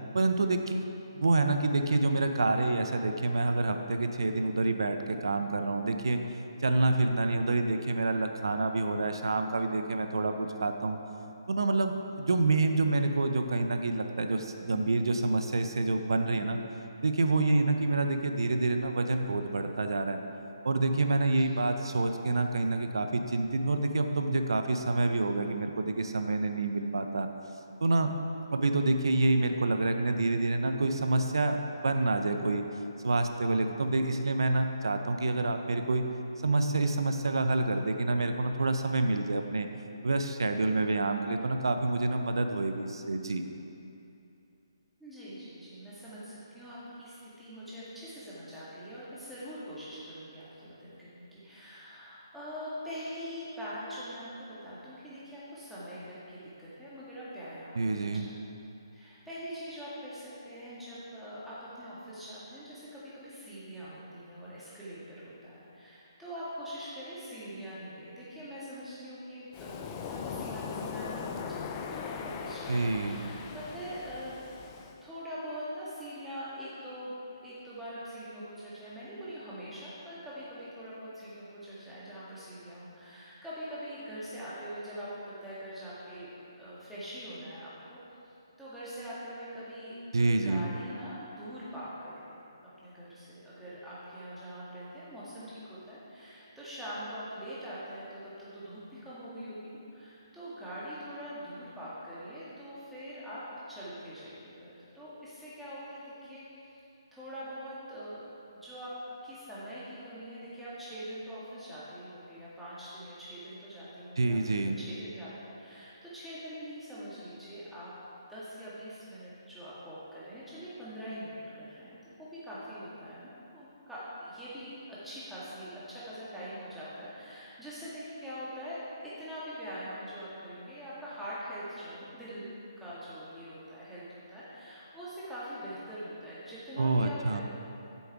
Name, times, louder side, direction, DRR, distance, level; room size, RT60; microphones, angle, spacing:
voice 1, 0.1-0.8 1.1-6.2 6.6-11.0 11.5-16.6 17.0-20.2 20.6-27.3 27.8-28.1 28.5-32.6 33.0-36.1 36.4-39.7 40.0-43.4 57.8-58.3 72.7-73.2 90.1-90.6 114.2-114.8 136.8-137.4, right 2 dB, 75° right, 6 dB, 0.7 m, -27 dB
voice 2, 45.0-58.3 58.9-74.3 75.0-77.1 77.4-86.3 86.6-88.0 88.6-92.4 92.8-106.8 107.1-108.2 108.6-109.0 109.2-117.9 118.3-132.5 132.8-137.4, equal, ahead, -11 dB, 2.0 m, -43 dB
Waves surf, 69.5-75.0, left 6 dB, 25° left, 0.4 m, -39 dB
7.3 x 7.1 x 4.7 m, 2.8 s
figure-of-eight pair, 145°, 2 cm